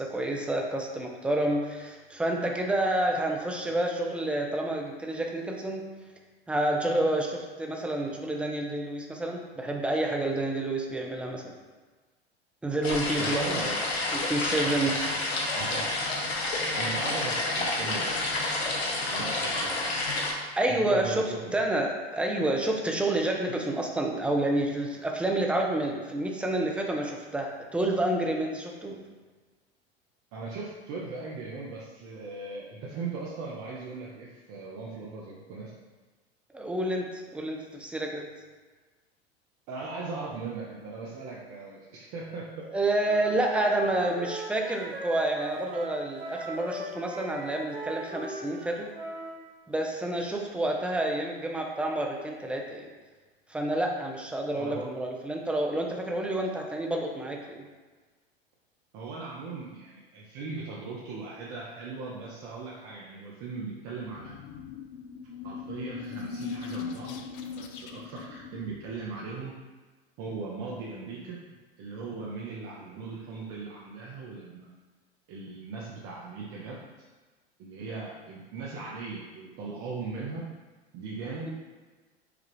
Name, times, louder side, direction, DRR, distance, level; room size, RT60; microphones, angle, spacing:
voice 1, 0.0-5.9 6.5-11.5 12.6-13.5 14.3-15.0 20.6-21.2 21.5-29.0 36.5-38.3 42.7-48.9 49.7-52.9 53.5-57.6, right 1 dB, 5° right, 1 dB, 0.4 m, -29 dB
sound 1, 12.8-20.3, left 2 dB, 80° left, 0.9 m, -29 dB
voice 2, 13.2-14.2 15.5-15.9 16.7-18.1 19.1-19.7 20.7-21.6 30.3-35.7 39.7-42.7 54.6-54.8 58.9-64.3 65.4-67.2 67.6-69.5 70.2-71.4 71.8-74.7 75.3-76.8 77.6-80.4 80.9-81.5, right 4 dB, 45° right, -4 dB, 0.7 m, -38 dB
Wind instrument woodwind instrument, 43.0-49.4, right 3 dB, 85° right, 0.7 m, -39 dB
sound 2, 63.9-69.3, left 6 dB, 55° left, 0.5 m, -40 dB
4.9 x 2.4 x 3.1 m, 1.3 s
hypercardioid pair, 90°, 31 cm